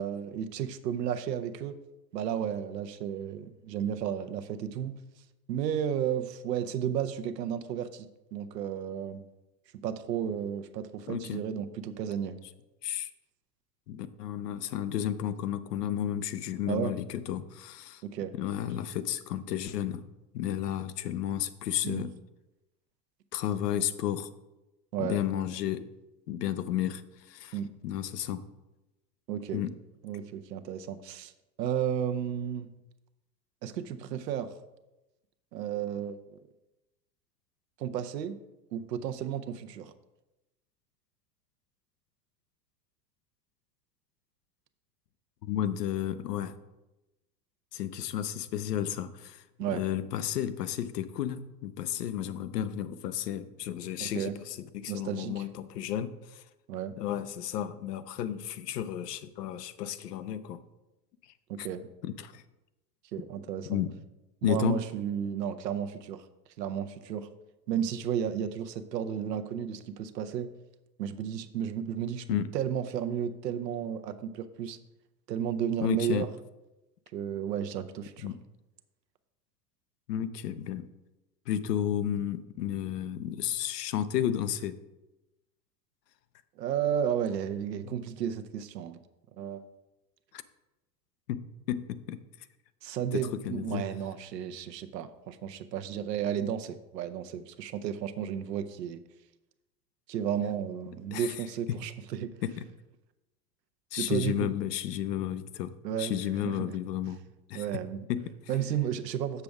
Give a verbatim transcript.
euh, et tu sais que je peux me lâcher avec eux, bah là, ouais, là, je- j'aime bien faire la fête et tout. Mais euh, pff, ouais, tu sais, de base, je suis quelqu'un d'introverti. Donc, euh, je suis pas trop, euh, je suis pas trop fête, je dirais, Ok. donc plutôt casanier. Ben, on a- c'est un deuxième point commun qu'on a. Moi-même, je suis du Ah même ouais? avis que toi. Ok. Ouais, la fête, c'est quand t'es jeune. Mais là, actuellement, c'est plus euh, Hmm. travail, sport, bien Ouais. manger, bien dormir. Hmm. Non, c'est ça. Ok. Hmm. Ok, ok, intéressant. Euh, est-ce que tu préfères euh, ton passé ou potentiellement ton futur? En mode, euh, ouais, c'est une question assez spéciale, ça. Ouais. Euh, le passé, le passé, il était cool, hein. Le passé, moi, j'aimerais bien revenir au passé. Je, je Ok. sais que j'ai passé d'excellents moments Nostalgique. étant plus jeune. Ouais. Ouais, c'est ça. Mais après, le futur, euh, je sais pas, je sais pas ce qu'il en est, quoi. Ok. Ok, intéressant. Mm. Et Moi, moi, je toi? suis... Non, clairement futur. Clairement futur. Même si, tu vois, il y a, il y a toujours cette peur de, de l'inconnu, de ce qui peut se passer. Mais je me dis, mais je, me je me dis que je peux Mm. tellement faire mieux, tellement accomplir plus, tellement devenir Ok. meilleur que, ouais, je dirais plutôt futur. Ok, bien. Plutôt hum, euh, chanter ou danser? Euh, ah ouais, elle est, elle est compliquée cette question. Euh, ça T'es trop dé... canadien. Ouais, non, je sais, je sais je sais pas. Franchement, je sais pas. Je dirais aller danser. Ouais, danser. Parce que chanter, franchement, j'ai une voix qui est, qui est vraiment euh, défoncée pour chanter. Je Et suis toi, du du même, coup? je suis du même avis que toi. Je Ouais. suis du même avis, vraiment. Ouais. Même si, moi, je je sais pas pour toi.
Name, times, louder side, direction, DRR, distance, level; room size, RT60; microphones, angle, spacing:
voice 1, 0.0-1.8 2.1-5.0 5.5-9.2 9.8-12.4 16.7-16.9 18.0-18.4 21.8-22.1 24.9-25.2 27.5-27.7 29.3-29.6 30.0-31.3 31.6-32.7 33.6-34.5 35.5-36.2 37.8-38.4 38.7-39.9 49.6-49.8 54.0-54.3 54.9-55.4 56.7-56.9 61.5-61.9 63.1-63.8 64.4-66.3 66.6-67.3 67.7-70.5 71.0-72.3 72.5-74.8 75.3-76.3 77.1-78.3 86.6-89.0 89.4-89.7 92.8-99.0 100.1-102.3 104.0-104.5 105.8-106.1 106.4-106.7 107.5-108.1 108.5-109.4, right 9 dB, 75° right, 10 dB, 0.8 m, -33 dB
voice 2, 11.1-11.4 12.8-13.1 13.9-18.0 18.3-20.0 20.3-22.1 23.3-24.3 25.0-25.9 26.3-27.0 27.3-28.4 29.5-29.7 45.5-46.6 47.7-49.4 49.7-56.4 57.0-60.6 61.6-61.7 62.0-62.4 63.7-63.9 64.4-64.8 72.3-72.5 75.8-76.3 78.2-78.4 80.1-80.9 81.5-84.7 87.8-88.0 90.3-90.4 91.3-91.4 91.7-92.2 93.1-93.8 101.1-101.4 102.4-102.7 103.9-105.7 106.0-107.2 107.5-107.7 108.1-108.3, left 10 dB, 70° left, 13 dB, 0.7 m, -32 dB
6.8 x 6.8 x 3.5 m, 0.99 s
hypercardioid pair, 90°, 49 cm